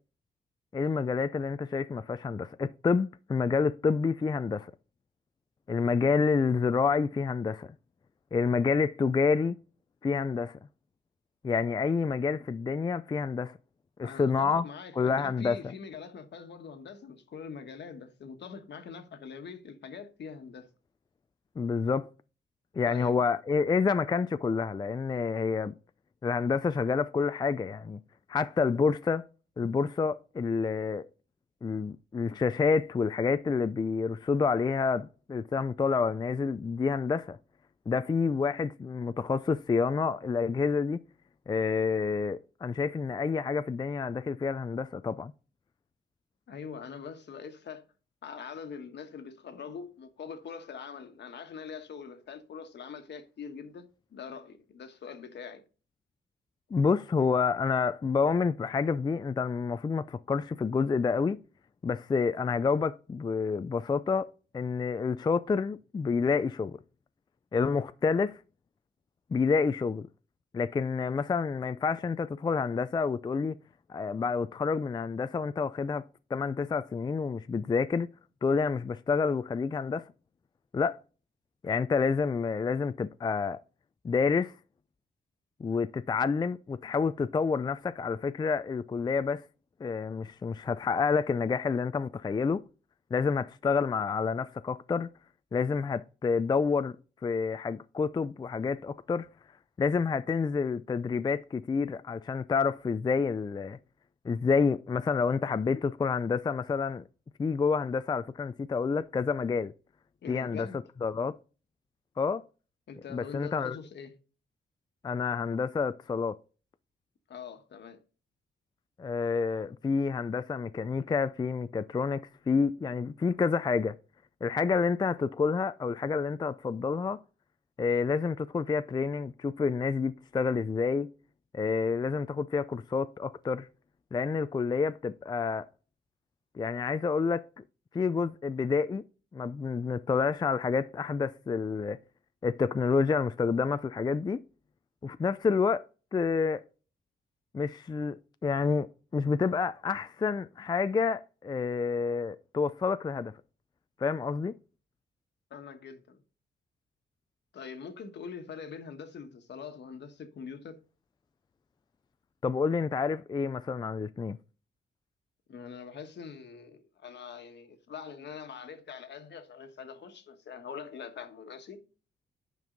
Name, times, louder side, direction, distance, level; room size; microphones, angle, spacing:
voice 1, 0.7-4.7 5.7-7.7 8.3-9.6 10.0-10.6 11.4-13.6 14.0-14.7 15.0-15.7 21.6-22.1 22.8-25.7 26.2-28.0 28.3-29.2 29.6-31.0 31.6-37.4 37.9-41.0 41.5-45.3 56.7-61.4 61.8-64.3 64.5-66.8 67.5-68.4 69.3-70.1 70.5-73.6 73.9-76.0 76.3-78.1 78.4-80.0 80.7-81.0 81.6-83.6 84.0-84.5 85.6-89.4 89.8-92.6 93.1-95.1 95.5-97.0 97.2-99.3 99.8-103.8 104.2-107.0 107.4-109.7 110.3-110.7 111.0-111.3 112.2-112.4 113.1-113.8 115.0-116.4 119.0-124.0 124.4-127.2 127.8-131.1 131.5-133.7 134.1-135.7 136.6-137.6 137.9-139.0 139.3-142.0 142.4-144.4 145.0-145.8 146.1-146.6 147.5-148.9 149.1-153.3 154.0-154.5 162.4-164.4, left 5 dB, 20° left, 0.3 m, -28 dB
voice 2, 14.0-20.7 22.9-23.2 46.5-47.9 48.2-55.6 110.2-110.8 112.9-114.1 117.3-118.0 155.5-156.2 157.5-160.8 165.5-171.8, left 6 dB, 65° left, 1.3 m, -43 dB
9.2 x 5.3 x 3.9 m
cardioid pair, 90°, 19 cm